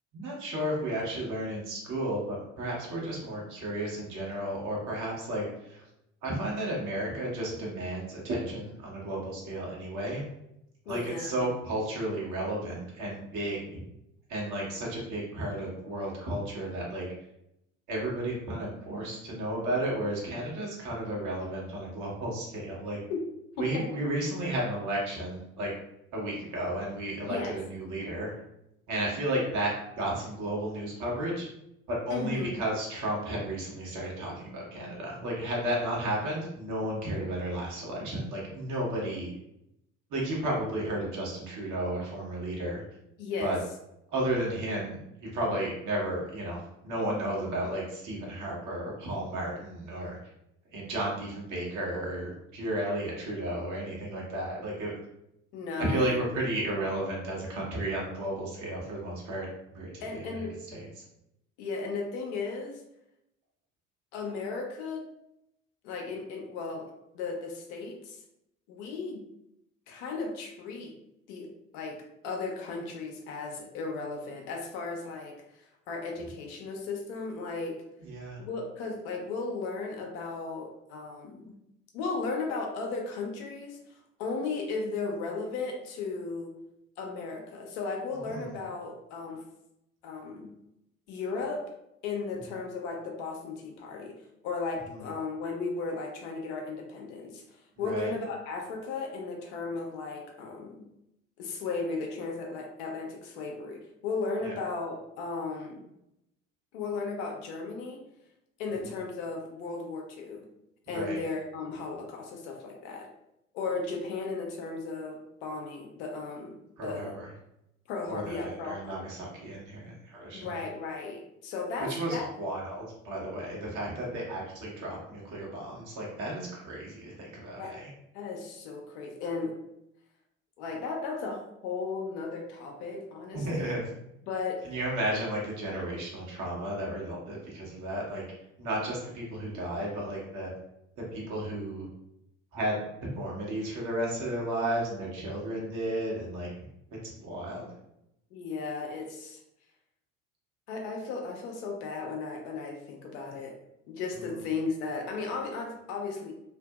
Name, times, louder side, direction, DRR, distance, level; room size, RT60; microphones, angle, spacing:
voice 1, 0.1-5.8 6.2-10.2 10.9-13.8 14.3-17.0 17.9-23.0 23.6-25.7 26.1-28.3 28.9-31.5 31.9-39.3 40.1-42.8 43.4-43.6 44.1-50.2 50.7-54.9 55.9-60.4 60.7-60.9 78.0-78.4 88.2-88.5 94.9-95.1 97.8-98.1 104.4-104.5 110.9-111.2 116.8-117.3 118.1-120.6 121.9-127.9 133.3-133.8 134.6-138.2 138.6-140.5 141.0-141.9 142.5-146.5 147.0-147.7 154.2-154.4, right 1 dB, 45° right, -3 dB, 1.1 m, -33 dB
voice 2, 10.9-11.3 23.1-23.2 23.6-23.9 27.2-27.6 32.1-32.5 43.2-43.5 55.5-56.2 60.0-60.6 61.6-62.8 64.1-65.1 65.8-68.2 68.7-69.2 69.9-70.9 71.3-72.0 72.2-77.8 78.4-81.5 81.9-86.5 87.0-89.4 90.0-90.5 91.1-91.7 92.0-100.8 101.4-105.8 106.7-108.0 108.6-110.5 110.9-113.1 113.5-116.6 116.8-117.1 117.9-119.0 120.3-122.3 127.6-127.8 128.1-129.6 130.6-133.8 134.2-134.7 148.3-149.4 150.7-153.6 153.9-156.3, left 4 dB, 60° left, 1 dB, 0.7 m, -35 dB
2.6 x 2.5 x 2.3 m, 0.82 s
figure-of-eight pair, 60°, 41 cm